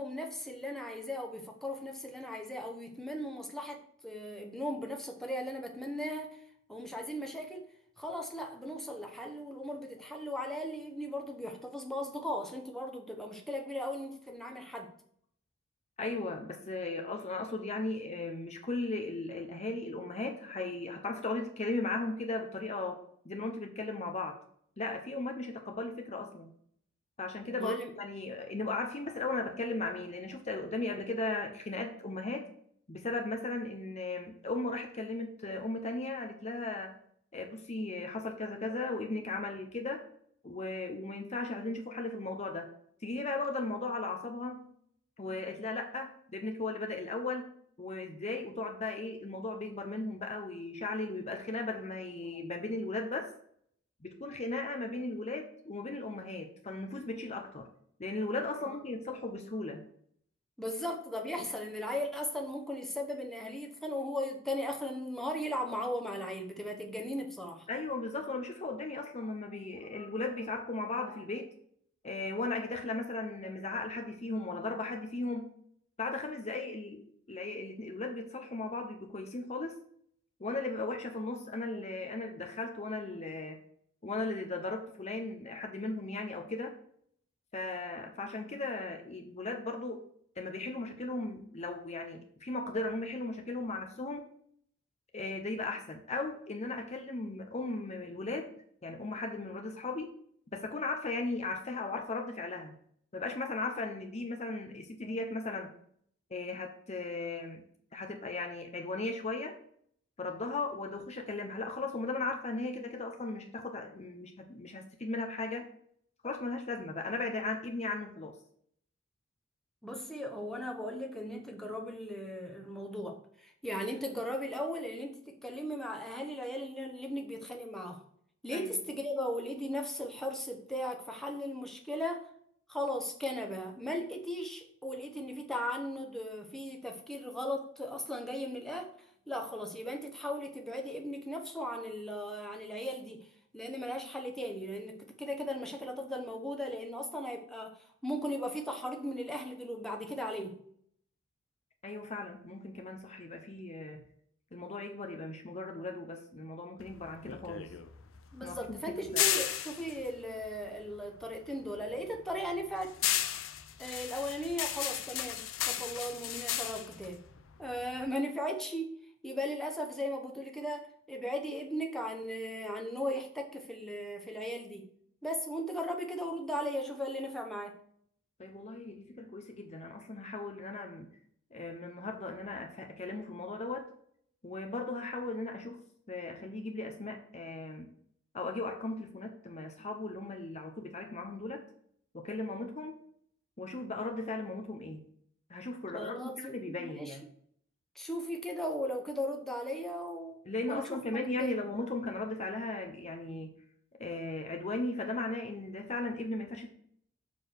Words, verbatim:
نفس اللي انا عايزاه او بيفكروا في نفس اللي انا عايزاه او يتمنوا مصلحه ابنهم بنفس الطريقه اللي انا بتمناها او مش عايزين مشاكل، خلاص لا بنوصل لحل والامور بتتحل، وعلى الاقل ابني برضو بيحتفظ باصدقائه. اصل انت برضو بتبقى مشكله كبيره قوي ان انت تمنعي من حد. ايوه بس اقصد انا اقصد يعني آه، مش كل ال- الاهالي الامهات هي- هتعرفي تقعدي تتكلمي معاهم كده بطريقه زي ما انت بتتكلم مع بعض. لا، في امهات مش هيتقبلوا الفكره اصلا. فعشان كده بقول لك ما يعني آه، نبقى عارفين بس الاول انا بتكلم مع مين، لان شفت قدامي قبل كده خناقات امهات بسبب مثلا ان ام راحت كلمت ام تانية قالت لها آه، بصي حصل كذا كذا وابنك عمل كده و- وما ينفعش، عايزين نشوفوا حل في الموضوع ده. تيجي هي بقى واخده الموضوع على اعصابها وقالت لها لا ده ابنك هو اللي بدأ الاول وازاي، وتقعد بقى ايه الموضوع بيكبر منهم بقى ويشعلل، ويبقى الخناقه بدل ما هي ما بين الولاد بس بتكون خناقه ما بين الولاد وما بين الامهات، فالنفوس بتشيل اكتر لان الولاد اصلا ممكن يتصالحوا بسهوله. بالظبط، ده بيحصل ان العيل اصلا ممكن يسبب ان اهاليه يتخانقوا وهو التاني اخر النهار يلعب معاه هو مع العيل، بتبقى تتجنني بصراحه. ايوه بالظبط، وانا بشوفها قدامي اصلا لما بي... الولاد بيتعاركوا مع بعض في البيت، آه وانا اجي داخله مثلا مزعقه لحد فيهم ولا ضربه حد فيهم، بعد خمس دقائق ال... ال- الولاد بيتصالحوا مع بعض ويبقوا كويسين خالص، وانا اللي ببقى وحشه في النص، انا اللي انا اللي دخلت، وانا اللي وانا اللي ضربت فلان حد منهم يعني او كده. ف... فعشان كده الولاد برضو لما بيحلوا مشاكلهم لو يعني في مقدره انهم يحلوا مشاكلهم مع نفسهم، آه، ده يبقى احسن. او ان انا اكلم ام الولاد يعني ام حد من ولاد اصحابي، بس اكون عارفه يعني عارفاها او عارفه رد فعلها، ما بقاش مثلا عارفه ان دي مثلا الست ديت مثلا آه، هت آه، هتبقى يعني عدوانيه شويه في ردها وده اخش اكلمها. لا خلاص، وما دام انا عارفه ان هي كده كده اصلا مش هتاخد مش هت- مش هستفيد منها بحاجه، خلاص ملهاش لازمه بقى، انا ابعد عن ابني عنه خلاص. بصي، هو انا بقول لك ان انت تجربي ال- الموضوع. يعني انت تجربي الاول ان انت تتكلمي مع اهالي العيال اللي اللي ابنك بيتخانق معاهم، لقيتي ايوه استجابه ولقيتي نفس الحرص بتاعك في حل المشكله، خلاص كان بقى. ما لقيتيش ولقيت ان في تعنت، في تفكير غلط اصلا جاي من الاهل، لا خلاص يبقى انت تحاولي تبعدي ابنك نفسه عن ال- عن العيال دي، لان ملهاش حل تاني. لان كده كده المشاكل هتفضل موجوده، لان اصلا هيبقى ممكن يبقى في تحريض من الاهل دول بعد كده عليه. ايوه فعلا، ممكن كمان صح يبقى في آه، الموضوع يكبر، يبقى مش مجرد ولاد وبس، الموضوع ممكن يكبر عن كده خالص. انا بالظبط، مبسوط فانت بيكي شوفي فعلا. شوفي ال- ال- الطريقتين دول. لقيت الطريقه نفعت، آه، الاولانيه خلاص تمام، كفى الله المؤمنين شر القتال. آه، ما نفعتش، يبقى للاسف زي ما بتقولي كده ابعدي ابنك عن آه، عن ان هو يحتك في ال- في العيال دي بس. وانت جربي كده ورد عليا شوفي ايه اللي نفع معاك. طيب والله دي فكرة كويسة جدا، أنا أصلا هحاول إن أنا م- آه، من النهاردة إن أنا أف- أكلمه في الموضوع دوت، وبرضه هحاول إن أنا أشوف آه، أخليه يجيب لي أسماء آه، أو أجيب أرقام تليفونات من أصحابه اللي هم اللي على طول بيتعارك معاهم دولت، وأكلم مامتهم وأشوف بقى رد فعل مامتهم إيه. هشوف الر- رد خلاص الفعل بيبين ماشي، يعني. تشوفي كده ولو كده رد عليا و... لأن أصلا ونشوف كمان يعني لو الدنيا. مامتهم كان رد فعلها يعني آه، عدواني، فده معناه إن ده فعلا ابن ما ينفعش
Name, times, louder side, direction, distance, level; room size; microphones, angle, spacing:
voice 1, 0.0-6.4 6.7-7.7 8.0-14.9 27.6-27.9 58.7-58.8 60.6-67.7 119.8-128.0 128.4-132.3 132.7-138.9 139.3-143.3 143.5-147.7 148.0-150.6 158.3-162.9 163.8-167.2 167.6-169.0 169.2-174.9 175.2-177.8 195.9-197.2 197.9-200.4 200.7-201.0 201.4-201.6, equal, ahead, 1.0 m, -37 dB
voice 2, 16.0-23.0 23.2-24.3 24.8-26.5 27.2-32.4 32.9-36.9 37.3-40.0 40.4-42.7 43.0-44.7 45.2-47.4 47.8-53.3 54.0-57.7 58.0-59.8 61.4-61.5 67.7-71.5 72.0-75.5 76.0-79.8 80.4-83.6 84.0-86.7 87.5-90.0 90.4-94.2 95.1-98.5 98.8-100.2 100.5-102.7 103.1-105.7 106.3-107.6 107.9-109.5 110.2-115.7 116.2-118.3 128.5-128.7 151.8-154.0 154.5-157.7 158.4-159.3 178.4-181.1 181.5-183.9 184.4-185.8 186.1-187.9 188.3-191.6 192.1-193.0 193.6-195.0 195.5-197.3 200.5-203.5 204.0-206.7, left 3 dB, 35° left, 0.8 m, -37 dB
sound 1, 156.8-161.3 161.6-168.1, left 12 dB, 75° left, 0.5 m, -35 dB
7.0 x 4.6 x 4.6 m
head